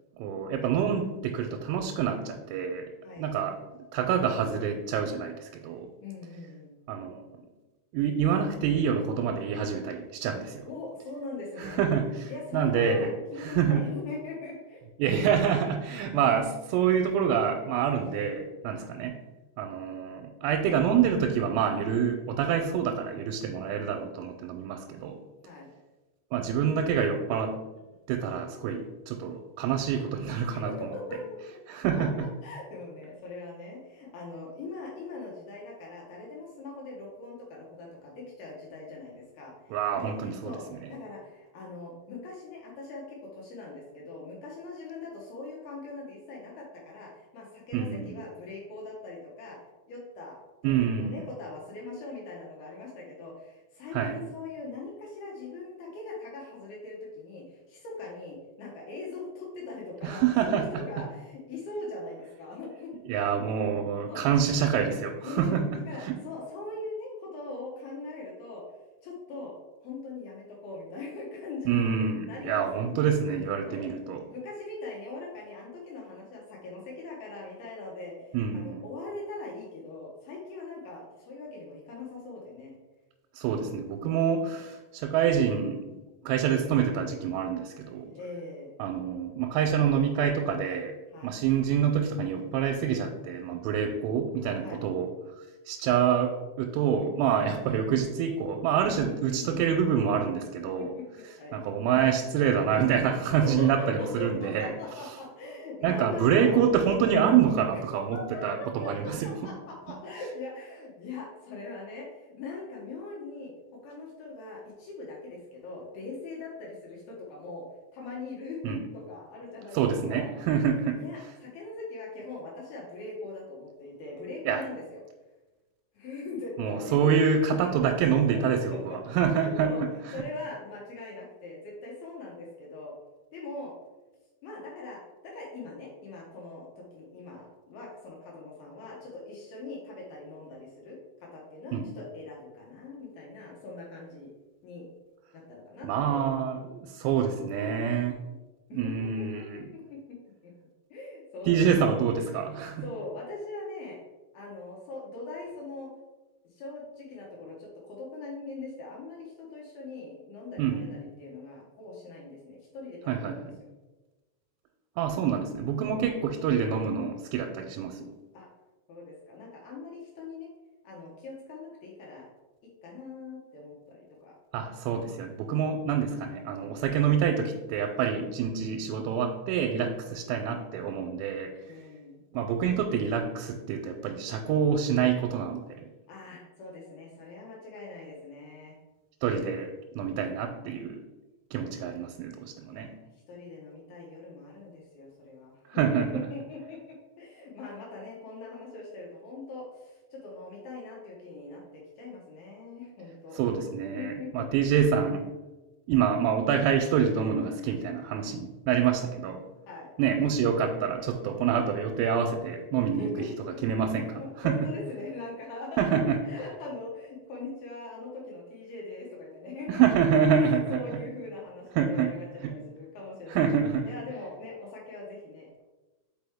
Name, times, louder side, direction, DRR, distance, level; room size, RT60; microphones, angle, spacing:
voice 1, 0.2-2.9 3.2-5.9 6.9-7.2 7.9-10.7 11.6-13.1 13.4-13.8 15.0-19.2 19.6-25.2 26.3-27.6 28.1-30.9 31.7-32.3 39.7-40.6 47.7-48.2 50.6-51.2 53.9-54.2 60.0-60.8 63.1-66.2 71.7-74.2 78.3-78.8 83.4-85.9 86.2-88.1 88.8-91.0 91.2-95.1 95.7-100.9 101.5-104.7 105.8-109.3 118.6-118.8 119.7-121.0 124.5-124.6 126.6-129.7 141.7-141.9 145.8-148.2 148.7-149.6 151.5-152.9 160.6-161.0 163.1-163.6 165.0-168.1 174.5-181.8 182.3-185.6 189.2-191.0 191.5-192.9 195.8-196.3 203.4-205.2 205.9-209.4 210.0-213.1 213.6-214.6 215.8-216.2 219.7-221.0 221.8-222.1 222.4-222.5 223.3-223.9, right 7 dB, 90° right, 4 dB, 3.2 m, -27 dB
voice 2, 6.0-6.8 10.7-11.8 12.3-14.8 18.7-19.0 25.4-25.7 30.5-31.4 31.9-49.6 49.9-63.3 64.1-64.2 65.2-68.6 69.0-69.5 69.8-71.8 72.3-73.1 73.6-73.9 74.3-82.8 84.0-84.3 88.1-88.8 91.1-91.4 94.6-94.8 97.4-97.5 99.1-99.6 100.6-101.1 101.4-101.6 103.3-106.6 108.1-113.5 113.8-117.7 117.9-120.3 120.9-125.0 125.9-127.9 128.3-128.4 128.7-129.0 129.3-129.8 130.1-132.9 133.3-133.7 134.4-144.3 144.6-144.9 145.3-146.3 148.2-148.4 148.7-149.3 149.5-150.2 150.4-150.5 150.9-152.3 152.8-154.0 154.3-155.9 156.5-163.7 165.8-166.1 168.3-168.5 168.9-170.5 170.8-172.3 172.8-174.3 180.0-180.3 181.7-182.2 186.1-188.7 190.1-190.5 192.6-203.5 203.9-204.5 209.7-209.9 210.2-210.3 213.0-213.3 214.1-223.5 223.9-225.6, left 3 dB, 75° left, -2 dB, 2.3 m, -41 dB
5.9 x 5.5 x 3.5 m, 1.1 s
omnidirectional pair, 5.8 m